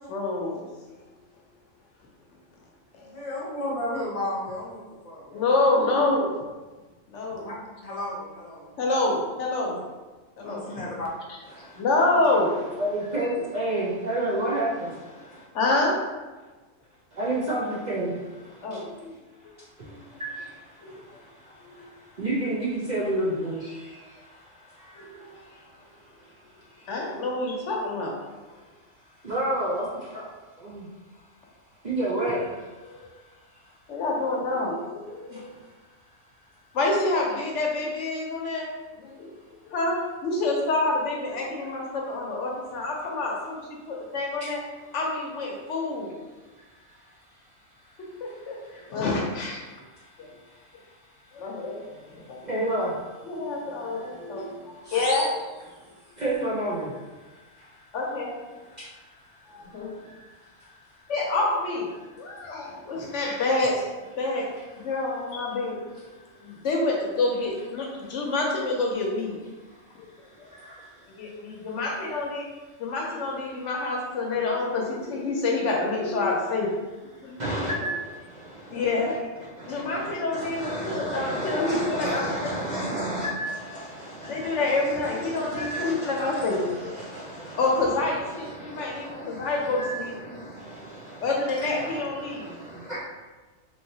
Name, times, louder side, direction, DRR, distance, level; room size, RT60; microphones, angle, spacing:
voice 1, 0.1-0.7 3.0-3.1 5.3-6.3 7.1-7.4 8.8-9.8 10.4-10.9 11.8-12.7 15.5-15.9 18.6-19.1 19.8-20.0 20.8-20.9 21.6-21.9 25.0-25.4 26.9-28.1 32.8-33.0 33.9-35.4 36.7-38.7 39.0-39.3 39.7-40.0 40.2-44.6 44.9-46.1 48.2-49.6 50.2-50.3 51.3-52.0 52.3-52.6 53.3-55.3 57.9-58.3 59.5-59.9 61.1-61.9 62.2-63.8 64.2-64.5 64.8-65.8 66.4-69.4 70.0-70.1 71.2-72.5 72.8-76.7 77.2-77.4 78.7-79.2 79.6-82.6 84.2-87.0 87.6-90.1 91.2-92.5, left 2 dB, 65° left, -1 dB, 0.9 m, -27 dB
voice 2, 3.0-5.4 5.8-5.9 7.4-7.6 7.8-8.7 9.0-9.2 9.6-9.8 10.4-11.1, left 1 dB, 40° left, -5 dB, 0.6 m, -34 dB
voice 3, 11.5-11.8 12.5-15.4 17.1-18.8 19.8-26.9 29.2-30.2 30.6-30.9 31.8-33.2 35.3-35.7 44.4-44.5 46.4-46.5 46.9-47.0 48.2-48.8 49.7-51.0 51.6-53.2 53.8-54.9 56.1-57.9 58.6-60.9 61.9-62.8 64.8-64.9 65.3-65.4 66.0-66.5 69.7-71.2 73.7-73.9 77.1-78.9 79.4-93.0, right 1 dB, 50° right, -7 dB, 0.6 m, -33 dB
sound 1, 54.8-56.4, right 1 dB, 70° right, 1.7 m, -37 dB
3.2 x 2.7 x 2.7 m, 1.2 s
omnidirectional pair, 1.4 m